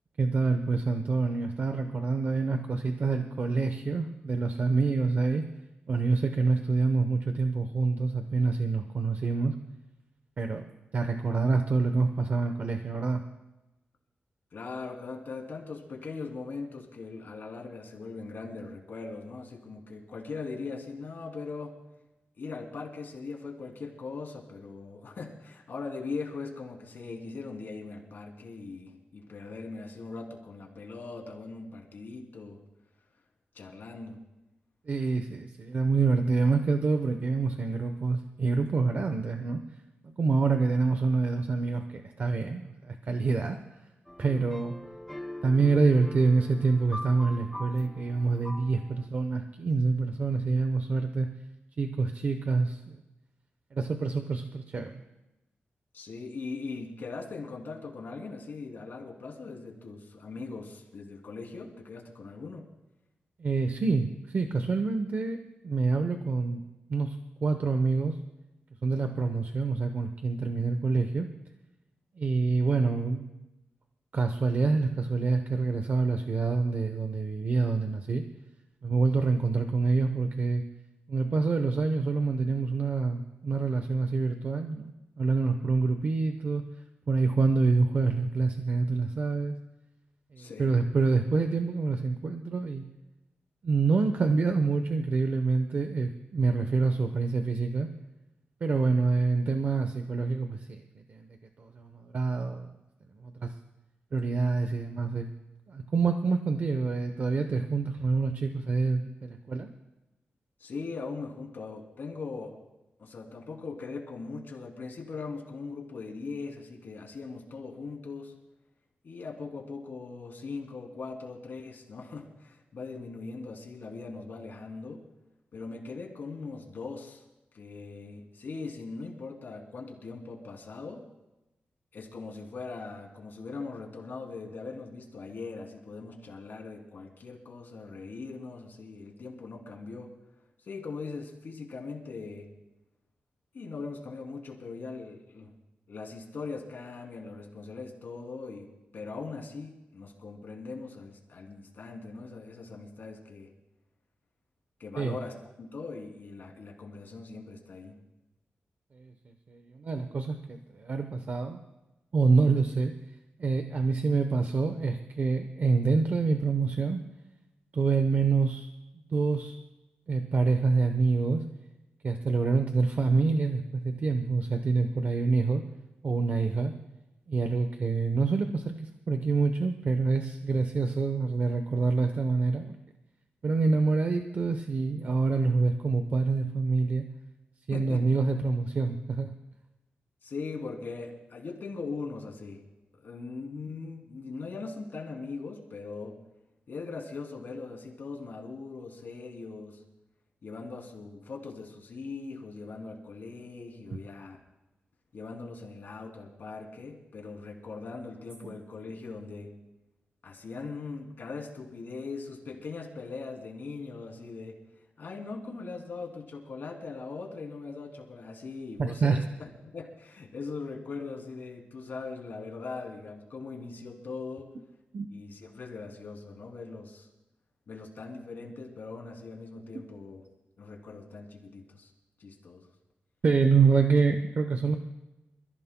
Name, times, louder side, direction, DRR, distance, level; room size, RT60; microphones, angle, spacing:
voice 1, 0.2-5.4 5.9-9.5 10.4-10.7 10.9-13.2 34.9-39.6 40.0-43.6 44.2-44.8 45.4-51.3 51.8-53.0 53.7-55.0 63.4-66.6 66.9-67.2 67.4-68.2 68.8-71.3 72.2-73.2 74.1-78.2 78.8-80.6 81.1-86.6 87.1-89.6 90.3-92.8 93.6-97.9 98.6-101.3 101.6-102.7 103.2-103.5 104.1-105.3 105.7-109.7 155.0-155.2 158.9-159.1 159.5-161.6 162.1-162.9 163.4-167.0 167.7-168.7 169.1-169.6 170.1-171.4 172.0-175.6 176.0-176.7 177.3-182.8 183.4-187.0 187.7-189.3 203.9-204.0 218.8-219.2 224.9-225.1 233.2-234.8, right 4 dB, 50° right, 6 dB, 0.8 m, -26 dB
voice 2, 14.5-21.7 22.4-32.6 33.5-34.2 55.9-62.7 90.4-90.7 110.6-112.6 113.0-118.3 119.0-125.0 125.5-127.2 127.5-131.1 131.9-140.1 140.6-142.5 143.5-145.5 145.9-153.5 154.8-158.0 187.7-188.2 190.2-192.6 193.0-196.2 196.7-199.8 200.4-204.4 205.1-209.5 210.2-214.6 215.0-219.2 219.6-224.5 225.1-227.1 227.7-230.2 230.6-231.9 232.2-232.6, left 4 dB, 60° left, 0 dB, 2.7 m, -40 dB
sound 1, 44.1-49.1, left 1 dB, 5° left, 0.4 m, -43 dB
27.5 x 15.0 x 2.2 m, 0.99 s
wide cardioid pair, 140°, 4 cm